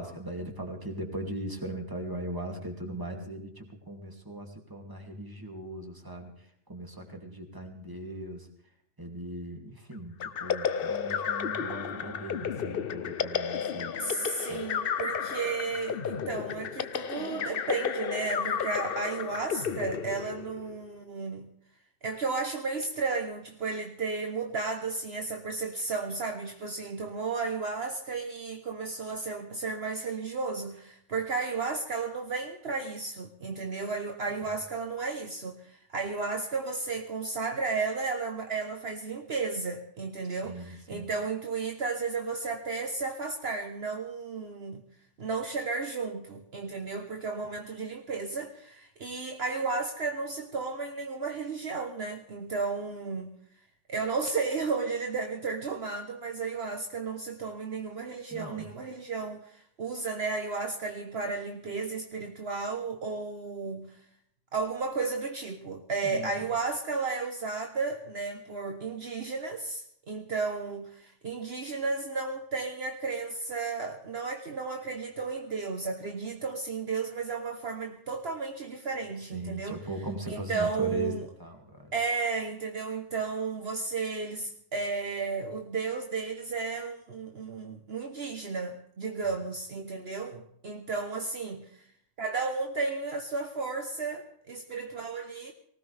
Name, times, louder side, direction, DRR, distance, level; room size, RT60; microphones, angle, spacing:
voice 1, 0.0-6.3 6.7-8.5 9.0-13.9 14.4-14.7 40.4-41.1 58.3-58.7 66.0-66.3 79.3-81.1 81.4-81.9, right 1 dB, 15° right, 2 dB, 2.7 m, -39 dB
sound 1, 10.2-20.8, left 7 dB, 55° left, 0.9 m, -32 dB
voice 2, 14.0-21.5 22.0-44.8 45.2-53.3 53.9-64.0 64.5-79.8 80.3-81.3 81.9-91.9 92.2-95.5, right 4 dB, 55° right, 4 dB, 1.4 m, -33 dB
19.5 x 18.5 x 3.5 m, 0.67 s
omnidirectional pair, 1.3 m